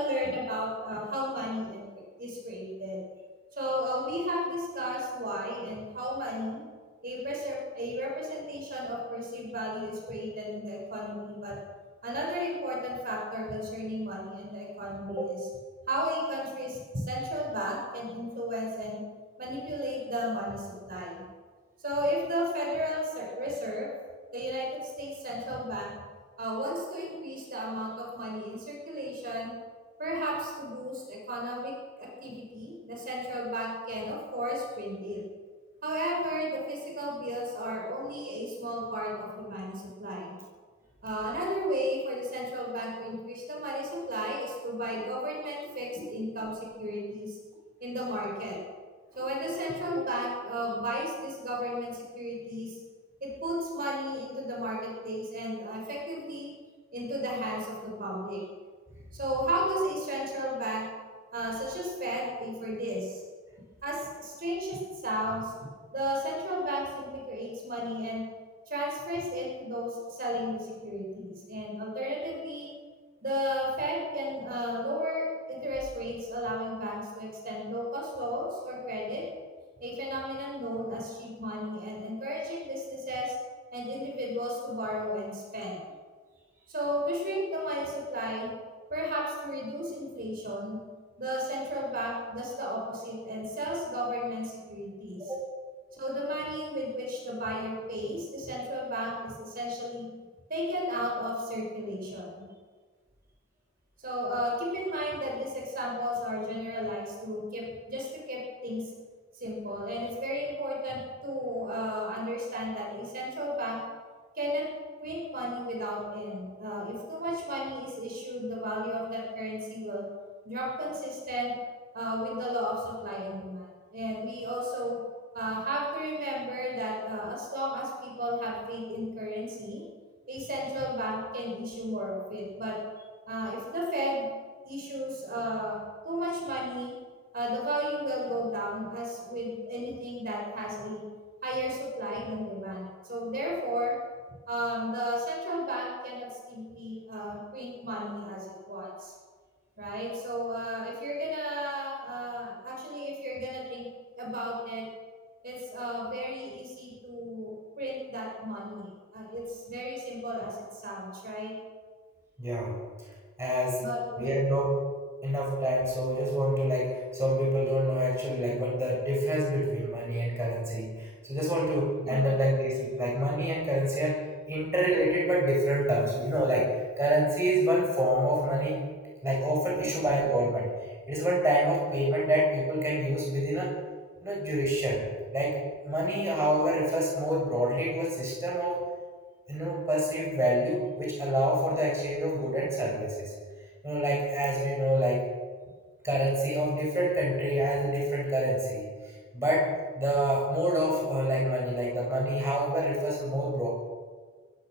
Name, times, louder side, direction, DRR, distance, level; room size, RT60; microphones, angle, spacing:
voice 1, 0.0-1.9 2.2-3.0 3.6-6.6 7.0-11.6 12.0-15.4 15.9-19.0 19.4-21.2 21.8-23.9 24.3-25.9 26.4-29.5 30.0-31.7 32.0-35.2 35.8-40.3 41.0-47.4 47.8-48.6 49.2-52.8 53.2-56.5 56.9-58.4 59.1-60.9 61.3-63.2 63.8-65.5 65.9-68.2 68.7-72.7 73.2-79.2 79.8-83.3 83.7-85.8 86.7-88.5 88.9-90.8 91.2-95.2 96.0-100.1 100.5-102.4 104.0-108.8 109.3-113.8 114.3-114.6 115.0-120.0 120.4-121.5 121.9-125.0 125.3-129.8 130.3-132.8 133.3-134.3 134.6-135.8 136.0-136.9 137.3-141.0 141.4-143.9 144.5-149.1 149.8-153.9 154.2-154.9 155.4-161.5 163.8-164.3 172.0-172.3 179.8-180.0, equal, 45° right, -1 dB, 6.5 m, -34 dB
voice 2, 162.4-162.8 163.4-163.8 164.2-164.7 165.2-174.2 174.5-176.7 177.0-178.8 179.2-183.7 184.2-185.0 185.3-185.6 185.9-188.8 189.5-193.3 193.8-195.2 196.0-199.7 200.0-203.7, equal, 15° right, -3 dB, 7.1 m, -27 dB
23.5 x 16.5 x 6.7 m, 1.5 s
head